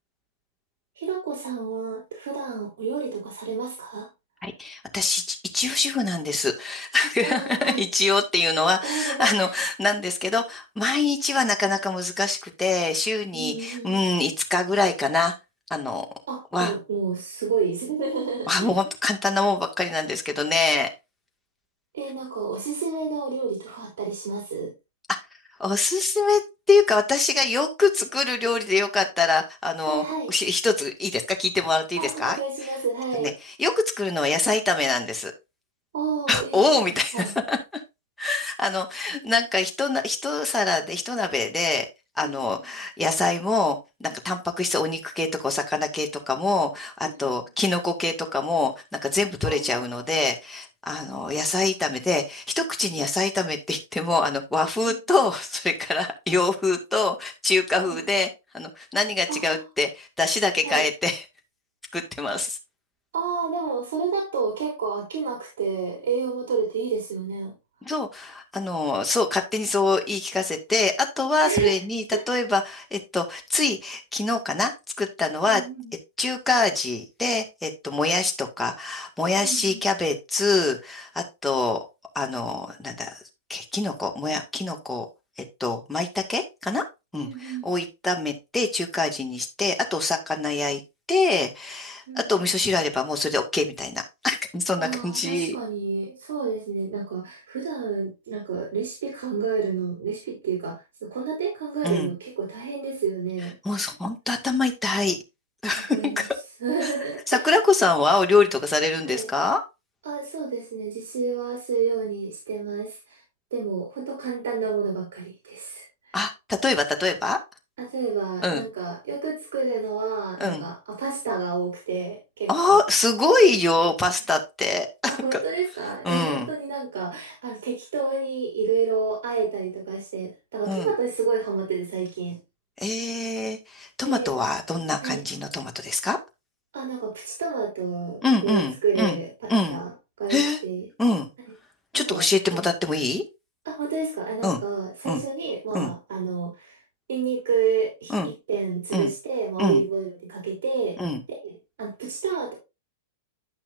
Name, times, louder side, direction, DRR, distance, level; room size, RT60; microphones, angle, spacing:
voice 1, 1.0-4.1 7.2-7.8 8.8-9.5 13.3-14.0 16.3-18.7 21.9-24.7 29.9-30.3 32.0-33.3 35.9-37.3 42.2-42.4 47.0-47.5 49.4-49.8 54.8-55.0 57.8-58.0 59.3-59.6 60.6-60.8 63.1-67.5 71.4-71.8 72.1-72.2 75.4-75.9 79.4-79.9 87.1-87.7 92.1-92.5 94.8-100.8 101.1-103.9 105.9-106.3 106.6-107.4 109.0-109.3 110.0-113.2 113.5-116.2 117.8-122.8 125.1-132.4 134.0-134.4 135.0-135.2 136.7-139.3 139.7-139.9 140.2-140.8 141.9-142.2 142.5-142.6 143.6-146.8 147.1-151.0 151.4-152.5, right 5 dB, 75° right, 0 dB, 3.3 m, -29 dB
voice 2, 4.4-15.3 15.7-16.1 16.5-16.7 18.5-20.9 25.6-26.4 26.7-32.4 33.2-35.3 36.3-37.8 38.2-41.9 42.2-58.3 58.5-61.2 61.9-62.6 67.9-74.7 75.0-75.6 76.2-81.8 82.2-83.2 83.5-85.0 85.4-86.8 87.1-90.8 91.1-95.6 101.8-102.1 103.6-105.2 105.6-106.3 106.8-106.9 107.3-109.6 116.1-117.4 118.4-118.6 120.4-120.7 122.5-125.4 126.0-126.5 130.7-130.9 132.8-136.2 138.2-139.2 139.5-139.8 140.3-140.6 141.0-141.3 141.9-143.2 144.4-144.6 145.0-145.2 145.7-145.9 148.1-148.3 148.9-149.1 149.6-149.8 151.0-151.2, left 3 dB, 5° left, 2 dB, 2.0 m, -24 dB
11.5 x 5.8 x 2.6 m, 0.25 s
hypercardioid pair, 135°, 0 cm